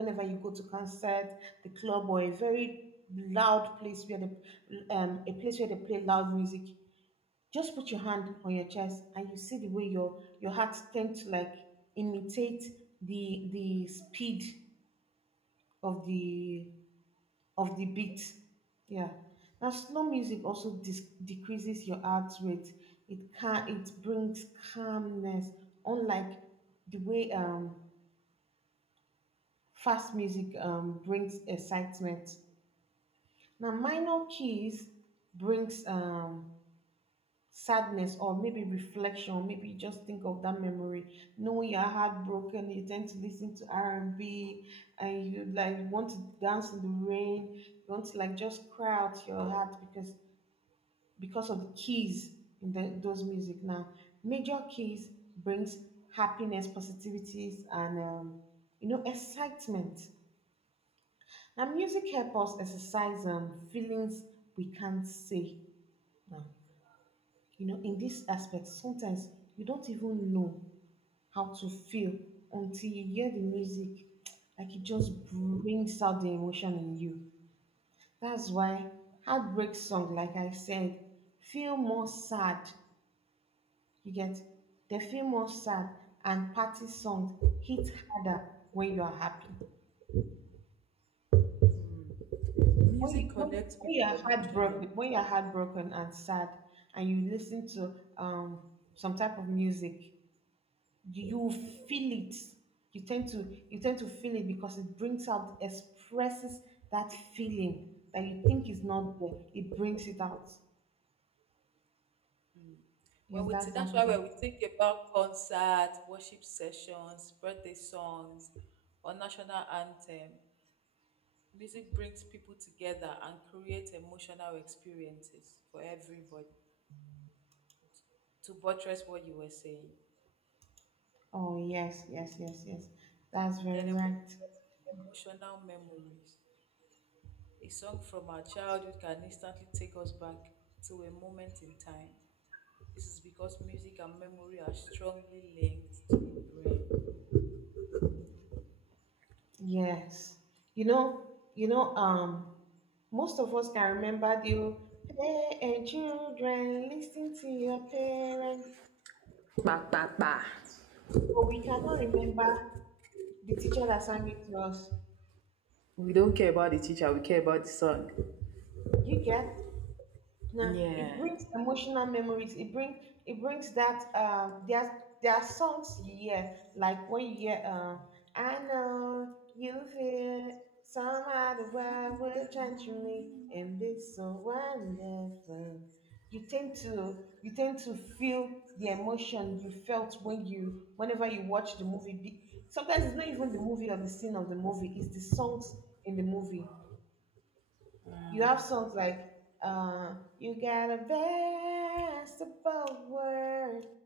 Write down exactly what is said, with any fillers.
whenever you go to concert, the club, or a very loud place where the um, a place where they play loud music, just put your hand on your chest and you see the way your your heart tend to like imitate the the speed of the of the beat. Yeah. Now slow music also dis- decreases your heart rate. It can it brings calmness, unlike the way um fast music um brings excitement. Now minor keys brings um sadness, or maybe reflection. Maybe you just think of that memory knowing you're heartbroken, you tend to listen to R&B, and B, and you like want to dance in the rain, you want to like just cry out your heart because because of the keys in the, those music. Now major keys brings happiness, positivities, and um, you know excitement. Now music help us exercise um, feelings we can't say. Now, you know, in this aspect, sometimes you don't even know how to feel until you hear the music, like it just brings out the emotion in you. That's why heartbreak song, like I said, feel more sad. You get, they feel more sad, and party songs hit harder when you are happy. When, Music you, when, connects when you are people emotionally. heartbroken, when you're heartbroken and sad, and you listen to um some type of music, you, you feel it. You tend to you tend to feel it because it brings out, expresses that feeling that you think is not there. It brings it out. When Is we that t- that's why when something? we think about concerts, worship sessions, birthday songs, or national anthem, music brings people together and creates emotional experiences for everybody. To buttress what you were saying, Oh yes, yes, yes, yes. That's very then emo- right. emotional memories. A song from our childhood can instantly take us back to a moment in time. This is because music and memory are strongly linked to the brain. Yes. You know, you know, um, most of us can remember the hey, hey children, listen to your parents. Ba, ba, ba. But we cannot remember the teacher that sang it to us. We don't care about the teacher, we care about the song. You get? Now it Yeah. brings emotional memories. It brings it brings that um there's there are songs you hear, like when you hear um I know you feel somehow the world will change me and this so wonderful. You tend to you tend to feel the emotion you felt when you whenever you watch the movie. Be- Sometimes it's not even the movie or the scene of the movie, it's the songs in the movie. You have songs like uh, "You Got a Best of Both Worlds."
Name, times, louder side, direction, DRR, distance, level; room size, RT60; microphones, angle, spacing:
voice 1, 0.0-6.6 7.5-10.1 10.4-11.6 12.0-12.7 13.0-14.6 15.8-16.7 17.6-18.3 18.9-19.2 19.6-22.7 23.1-25.5 25.8-26.4 26.9-27.8 29.8-32.4 33.6-34.9 35.3-36.5 37.5-50.1 51.2-52.3 52.6-55.8 56.1-58.3 58.8-60.1 61.3-64.3 64.6-65.5 66.3-66.5 67.6-69.3 69.6-70.6 71.3-72.3 72.5-73.9 74.6-77.2 78.2-78.9 79.2-81.0 81.4-82.7 84.0-84.4 84.9-85.9 86.2-87.3 87.7-87.8 88.1-88.4 88.7-89.6 93.0-98.6 99.0-100.1 101.0-102.5 102.9-106.6 106.9-107.8 108.1-110.4 113.3-114.2 131.3-134.2 134.9-135.0 149.6-150.3 150.8-151.2 151.6-152.5 153.1-158.7 161.3-162.6 163.4-164.9 169.1-169.4 170.5-174.9 175.2-178.0 178.3-180.6 180.9-185.8 186.3-187.2 187.4-192.3 192.7-195.6 196.0-196.8 198.3-199.2 199.6-203.9, right 4 dB, 30° right, 8 dB, 1.0 m, -35 dB
voice 2, 87.4-87.8 90.1-90.2 91.3-93.6 94.1-94.3 94.7-94.8 101.2-101.3 108.4-108.5 112.6-112.8 113.3-118.4 119.0-120.4 121.5-122.4 122.8-125.2 125.7-126.4 126.9-127.3 128.4-129.9 133.7-134.1 135.0-136.2 137.6-140.4 140.9-142.1 143.0-145.8 146.1-147.0 147.3-148.1 148.5-148.6 158.7-158.9 159.3-161.4 161.6-162.6 163.1-163.8 166.0-169.5 170.4-171.3 181.8-183.5 189.6-189.7 192.5-192.6 193.0-193.1 193.5-193.7 195.0-195.4 196.6-197.0 198.0-198.5, right 13 dB, 85° right, 10 dB, 0.5 m, -34 dB
13.0 x 5.5 x 4.9 m, 0.84 s
supercardioid pair, 60°, 21 cm